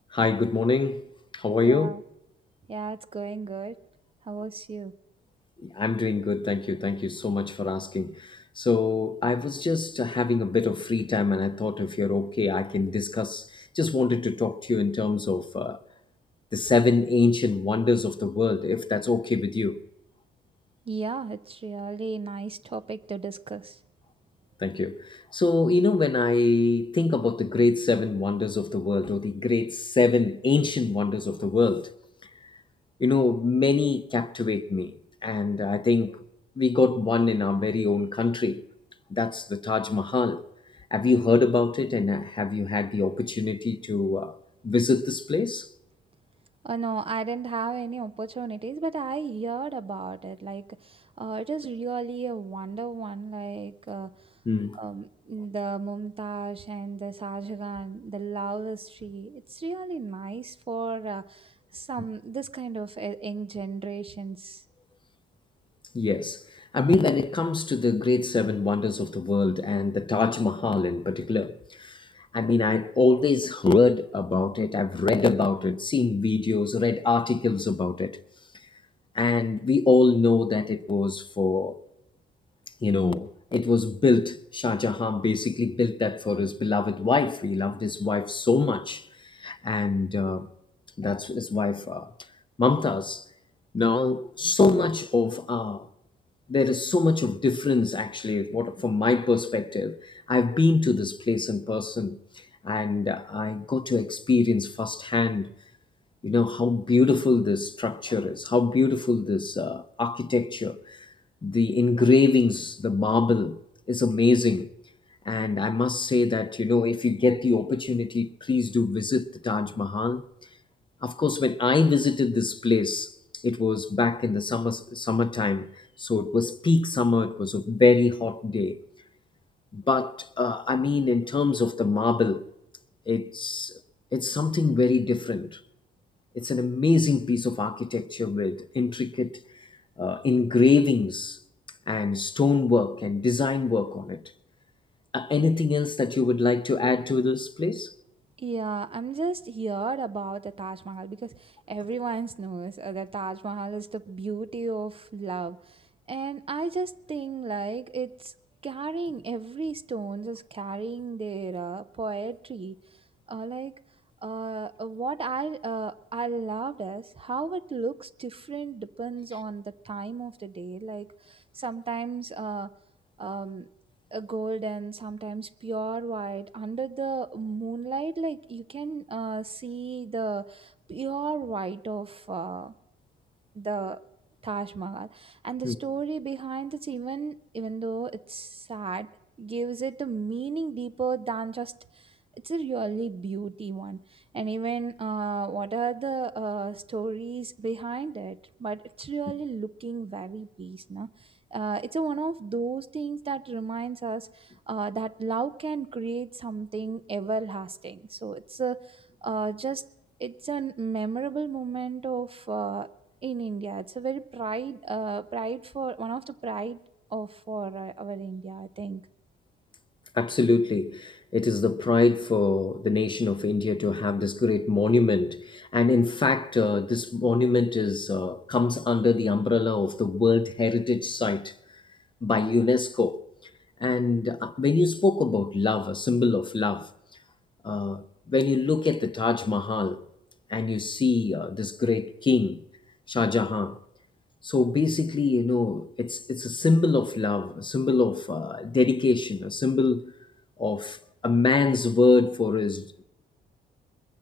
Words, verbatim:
Hi, good morning. How are Yeah, you? yeah, it's going good. How was you? I'm doing good. Thank you. Thank you so much for asking. So, I was just uh, having a bit of free time and I thought if you're okay, I can discuss. Just wanted to talk to you in terms of uh, the seven ancient wonders of the world, if that's okay with you. Yeah, it's really nice topic to discuss. Thank you. So, you know, when I think about the great seven wonders of the world or the great seven ancient wonders of the world, you know, many captivate me. And I think we got one in our very own country. That's the Taj Mahal. Have you heard about it and have you had the opportunity to uh, visit this place? Uh, no, I didn't have any opportunities, but I heard about it. Like, uh, it is really a wonder one. Like, uh, Hmm. um, the Mumtaz and the Shahjahan, the love history. It's really nice for uh, some this kind of uh, young generations. Yes. I mean, when it comes to the great seven wonders of the world and the Taj Mahal in particular, I mean, I always heard about it, I've read about it, seen videos, read articles about it. And we all know that it was for, you know, it was built, Shah Jahan basically built that for his beloved wife. He loved his wife so much. And uh, that's his wife, uh, Mumtaz. Now, so much of our there is so much of difference actually what from my perspective. I've been to this place in person and I got to experience firsthand, you know, how beautiful this structure is, how beautiful this uh, architecture, the engravings, the marble is amazing. And I must say that, you know, if you get the opportunity, please do visit the Taj Mahal. Of course, when I visited this place, it was back in the summer summertime, so it was peak summer. It was a very hot day. But uh, I mean, in terms of the marble, it's it's something very different. It's an amazing piece of architecture with intricate uh, engravings and stonework and design work on it. Uh, anything else that you would like to add to this place? Yeah, I'm just heard about the Taj Mahal because everyone knows uh, that Taj Mahal is the beauty of love, and I just think like it's carrying every stone, just carrying their uh, poetry, uh, like. Uh, what I uh, I loved is how it looks different depends on the time of the day. Like sometimes uh, um, uh, golden, sometimes pure white under the moonlight. Like you can uh, see the pure white of uh, the Taj Mahal, and the story behind it, even even though it's sad, gives it a meaning deeper than just it's a really beauty one. And even uh, what are the uh, stories behind it, but it's really looking very peace, no? Uh, it's a one of those things that reminds us uh, that love can create something everlasting. So it's a uh, just it's a memorable moment of uh, in India. It's a very pride, uh, pride for one of the pride of for uh, our India, I think. Absolutely. It is the pride for the nation of India to have this great monument. And in fact, uh, this monument is uh, comes under the umbrella of the World Heritage Site by UNESCO. And uh, when you spoke about love, a symbol of love, uh, when you look at the Taj Mahal and you see uh, this great king, Shah Jahan, so basically, you know, it's it's a symbol of love, a symbol of uh, dedication, a symbol of a man's word for his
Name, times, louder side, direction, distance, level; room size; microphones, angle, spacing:
voice 1, 0.1-1.0 1.3-1.9 5.6-15.8 16.5-19.8 24.6-31.9 33.0-34.9 35.2-36.1 36.6-38.6 39.1-40.4 40.9-44.4 44.6-45.7 54.5-54.8 65.9-72.0 72.3-78.2 79.1-81.8 82.8-89.1 89.4-90.5 91.0-92.1 92.6-93.2 93.7-95.9 96.5-102.2 102.6-105.5 106.2-111.0 111.4-113.6 113.9-114.7 115.3-120.2 121.0-125.7 126.0-128.8 129.7-132.4 133.1-133.7 134.1-135.6 136.3-139.3 140.0-141.4 141.9-144.2 145.1-147.9 185.6-185.8 220.1-231.5 232.2-233.2 233.8-236.9 237.6-240.0 240.5-242.6 243.1-243.8 244.4-250.1 250.6-251.0 251.2-253.0, left 4 dB, 25° left, 0.6 m, -24 dB
voice 2, 1.6-2.0 2.7-3.8 4.2-4.9 20.9-23.8 46.6-54.1 54.7-64.6 148.4-158.3 158.6-162.8 163.3-163.7 164.2-172.7 173.2-173.7 174.1-182.7 183.5-184.0 184.4-189.1 189.4-192.1 192.4-209.8 210.2-212.9 213.2-216.8 217.1-219.0, right 4 dB, 30° right, 0.5 m, -33 dB
21.5 x 7.3 x 7.6 m
cardioid pair, 90°, 20 cm